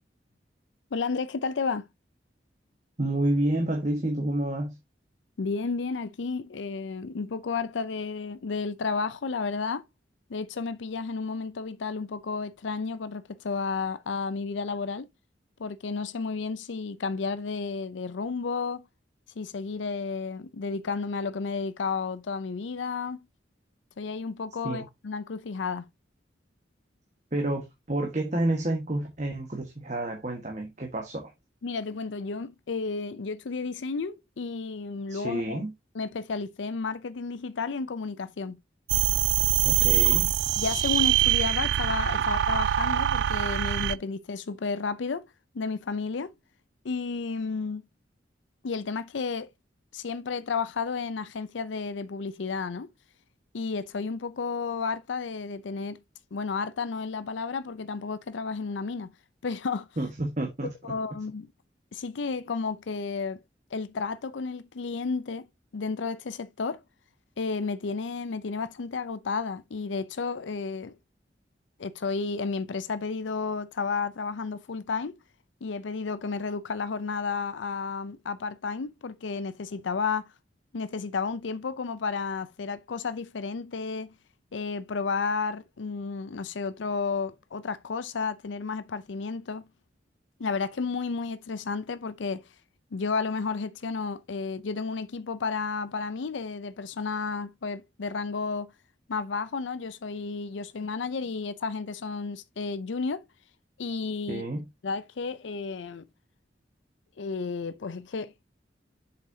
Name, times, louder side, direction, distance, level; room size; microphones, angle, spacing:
voice 1, 0.9-1.8 5.4-9.8 10.3-15.1 15.6-18.8 19.4-23.3 24.0-25.8 31.6-35.6 35.9-38.6 40.6-45.3 45.5-46.3 46.8-47.8 48.6-49.5 49.9-52.9 53.5-56.0 56.3-59.1 59.4-59.9 60.8-61.5 61.9-63.4 63.7-65.5 65.7-66.8 67.4-71.0 71.8-75.2 75.6-80.3 80.7-84.1 84.5-89.6 90.4-92.4 92.9-98.7 99.1-103.2 103.8-104.4 104.8-106.1 107.2-108.3, left 4 dB, 85° left, 0.5 m, -32 dB
voice 2, 3.0-4.8 24.6-24.8 27.3-31.3 35.1-35.7 39.6-40.3 60.0-60.7 104.3-104.6, right 1 dB, 40° right, 1.4 m, -29 dB
sound 1, 38.9-43.9, right 12 dB, 70° right, 0.3 m, -24 dB
7.4 x 5.8 x 2.8 m
head